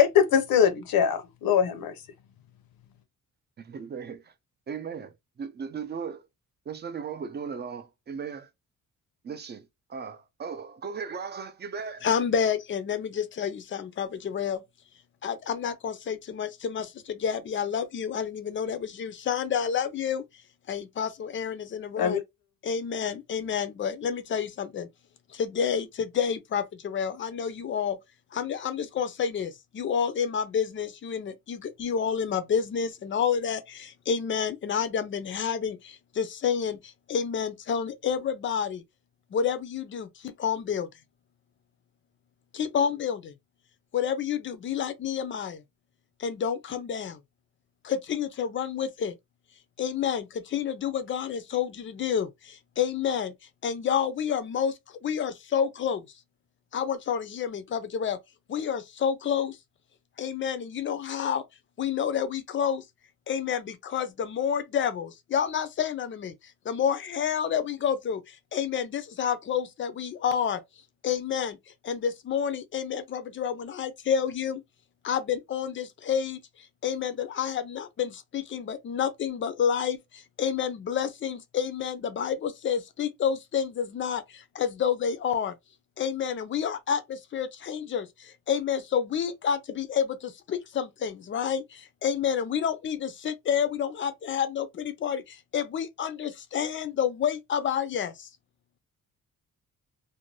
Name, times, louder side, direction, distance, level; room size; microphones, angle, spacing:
voice 1, 0.0-2.0 22.0-22.2, left 8 dB, 80° left, 0.7 m, -22 dB
voice 2, 3.6-4.3 4.7-6.2 6.7-8.5 9.2-12.1 13.4-13.5, right 6 dB, 30° right, 0.4 m, -37 dB
voice 3, 12.0-14.6 15.2-20.2 20.7-22.2 22.6-24.9 25.3-28.0 28.3-36.8 37.1-38.8 39.3-40.9 42.5-43.3 43.9-45.6 46.2-47.2 47.8-49.2 49.8-53.3 53.6-56.0 56.7-58.2 58.5-59.6 60.2-61.4 61.8-62.8 63.3-66.3 66.7-70.6 71.0-71.6 71.8-74.6 75.0-76.4 76.8-85.6 86.0-98.3, left 7 dB, 35° left, 0.4 m, -29 dB
2.6 x 2.2 x 3.0 m
wide cardioid pair, 175°, 35 cm